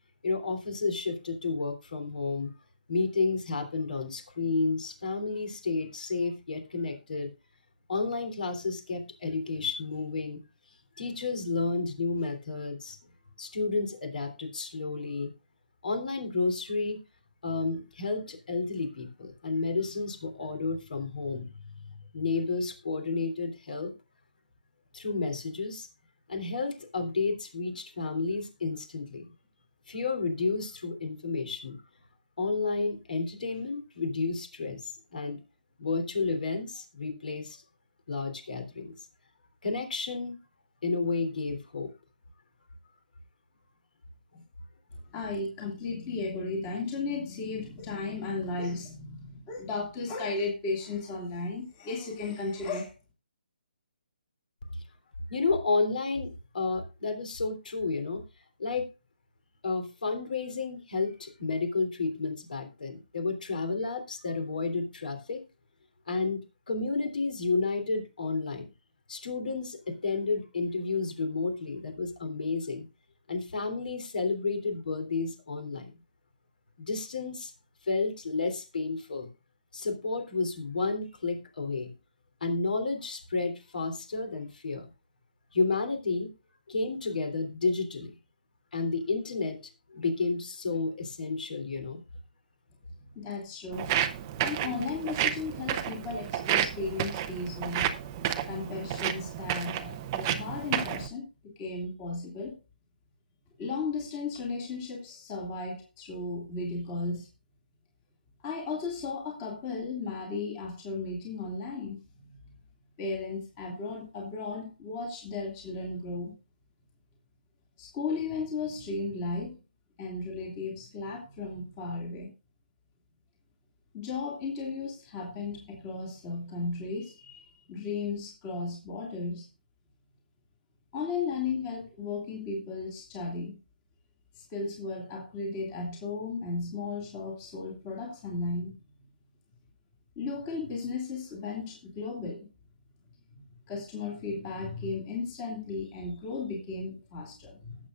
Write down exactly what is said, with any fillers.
You know, offices shifted to work from home, meetings happened on screens, families stayed safe yet connected, online classes kept education moving, teachers learned new methods, students adapted slowly. Online grocery um, helped elderly people, and medicines were ordered from home. Neighbors coordinated help through messages, and health updates reached families instantly. Fear reduced through information. Online entertainment reduced stress, and virtual events replaced large gatherings. Connection, in a way, gave hope. I completely agree. The internet saved time and lives. Doctors guided patients online. Yes, you can continue. You know, online, uh, that was so true, you know. Like, uh, fundraising helped medical treatments back then. There were travel apps that avoided traffic, and communities united online. Students attended interviews remotely. That was amazing. And families celebrated birthdays online. Distance felt less painful. Support was one click away, and knowledge spread faster than fear. Humanity came together digitally, and the internet became so essential, you know. That's true. And online messaging helps people express feelings easily. Confessions that were hard in person became possible. Long distance relationships survived through video calls. I also saw a couple marry after meeting online. Parents abroad, abroad watched their children grow. School events were streamed live, and relatives clapped from far away. Job interviews happened across the countries, dreams crossed borders. Online learning helped working people study. Skills were upgraded at home, and small shops sold products online. Local businesses went global. Customer feedback came instantly, and growth became faster.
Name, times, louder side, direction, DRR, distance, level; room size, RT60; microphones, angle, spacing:
voice 1, 0.2-2.5 2.9-7.3 7.9-10.4 11.0-13.0 13.4-15.3 15.8-17.0 17.4-21.5 22.1-23.9 24.9-25.9 26.3-29.3 29.9-31.8 32.4-35.4 35.8-37.6 38.1-39.1 39.6-40.3 40.8-41.9 54.7-54.8 55.3-58.2 58.6-58.9 59.6-65.4 66.1-66.4 66.7-68.7 69.1-72.8 73.3-75.9 76.8-77.5 77.8-79.3 79.7-81.9 82.4-84.9 85.5-86.3 86.7-88.1 88.7-89.6 89.9-92.0, left 4 dB, 60° left, 7 dB, 3.3 m, -31 dB
voice 2, 45.1-52.9 93.1-93.9 94.4-97.9 98.5-101.3 101.6-102.6 103.6-107.3 108.4-112.0 112.3-112.4 113.0-116.3 117.8-119.6 120.0-122.3 123.9-129.5 130.9-133.6 134.5-138.8 140.2-142.5 143.7-147.8, left 4 dB, 15° left, 0 dB, 2.3 m, -35 dB
Walk footsteps, 93.7-101.1, right 10 dB, 15° right, 0.7 m, -31 dB
19.5 x 7.3 x 2.5 m, 0.28 s
hypercardioid pair, 170°, 5 cm